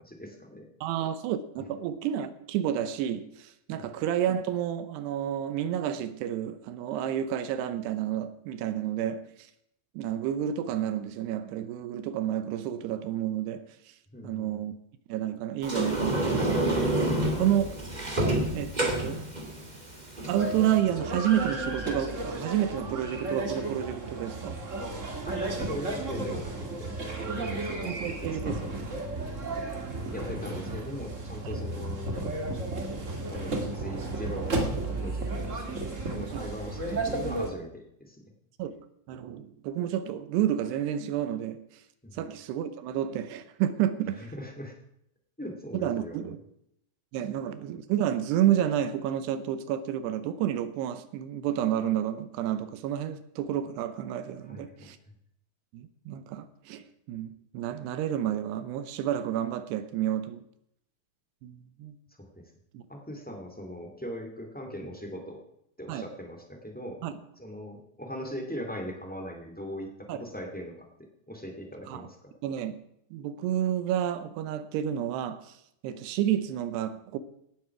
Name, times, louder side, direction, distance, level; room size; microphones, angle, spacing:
voice 1, 0.0-0.7 3.7-3.8 14.1-14.6 25.2-28.0 28.4-28.6 30.1-32.2 33.3-38.2 42.0-42.2 44.2-44.7 45.4-46.3 47.4-47.5 54.5-54.9 62.3-62.4 62.9-65.4 65.8-67.0 67.4-69.9 70.2-70.9 71.3-72.3, equal, 10° left, 0.4 m, -40 dB
voice 2, 0.8-9.5 10.0-13.7 14.2-14.7 15.1-16.8 17.2-17.8 18.5-19.2 20.3-24.6 27.8-28.6 36.3-36.5 38.6-41.8 42.1-44.3 45.7-46.4 47.1-55.0 55.7-60.4 61.4-62.0 62.7-62.8 65.9-66.0 67.0-67.2 70.1-70.3 71.9-72.1 72.4-72.8 73.1-75.6 75.8-77.2, right 11 dB, 80° right, 2.9 m, -30 dB
Sliding door, 15.6-20.8, right 1 dB, 20° right, 1.1 m, -28 dB
sound 1, 20.3-37.5, right 2 dB, 60° right, 0.7 m, -33 dB
17.5 x 7.8 x 5.9 m
omnidirectional pair, 4.8 m